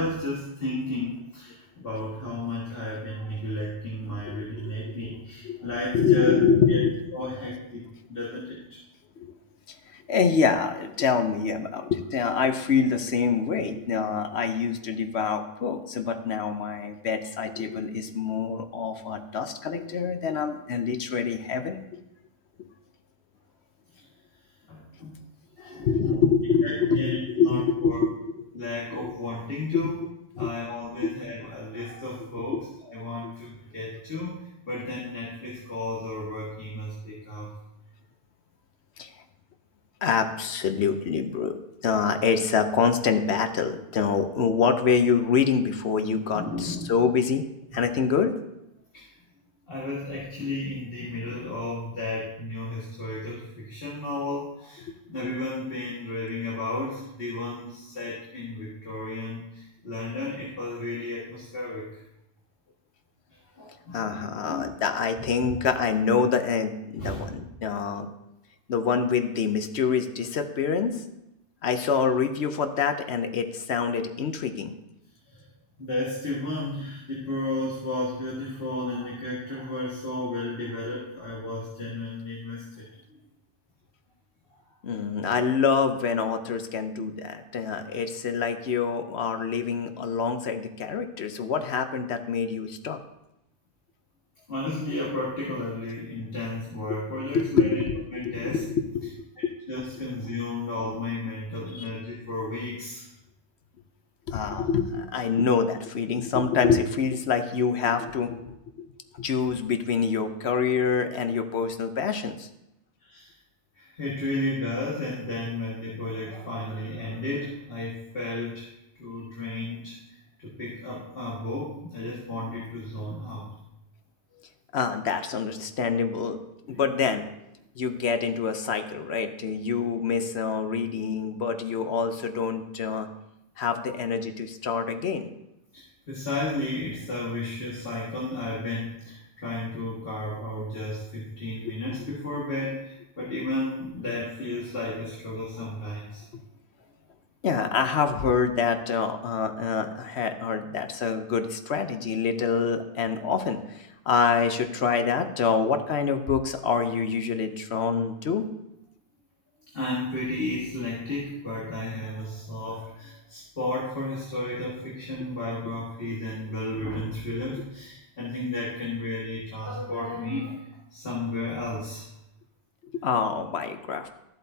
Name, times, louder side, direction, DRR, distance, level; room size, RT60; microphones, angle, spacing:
voice 1, 0.0-6.3 6.7-6.8 7.1-7.8 8.1-8.8 24.7-25.2 25.6-26.3 26.6-28.1 28.5-29.9 30.4-32.5 32.8-34.4 34.7-37.5 46.3-46.9 47.7-47.8 48.9-49.1 49.7-61.9 63.6-64.0 64.4-64.7 67.0-67.3 75.3-75.4 75.8-83.2 94.5-97.8 98.1-98.6 99.7-103.1 113.0-113.3 113.8-118.7 119.0-120.0 120.4-123.5 126.7-126.9 135.7-146.2 159.7-170.7 170.9-172.1, left 2 dB, 60° left, -5 dB, 2.0 m, -33 dB
voice 2, 5.9-6.9 9.2-9.3 9.7-22.0 22.6-22.7 25.8-28.4 29.0-29.1 29.7-29.9 30.4-30.5 31.0-31.1 32.5-32.6 39.0-39.1 40.0-41.5 41.8-47.4 47.7-48.3 63.9-68.1 68.7-71.0 71.6-74.7 84.8-93.0 97.3-99.2 99.4-99.5 101.7-101.9 104.3-108.9 109.1-112.5 124.7-126.4 126.7-127.2 127.8-133.1 133.6-135.3 141.6-141.7 142.3-142.4 147.4-158.5 172.8-174.1, left 6 dB, 80° left, 8 dB, 1.0 m, -26 dB
13.0 x 7.8 x 2.8 m, 0.87 s
omnidirectional pair, 1.1 m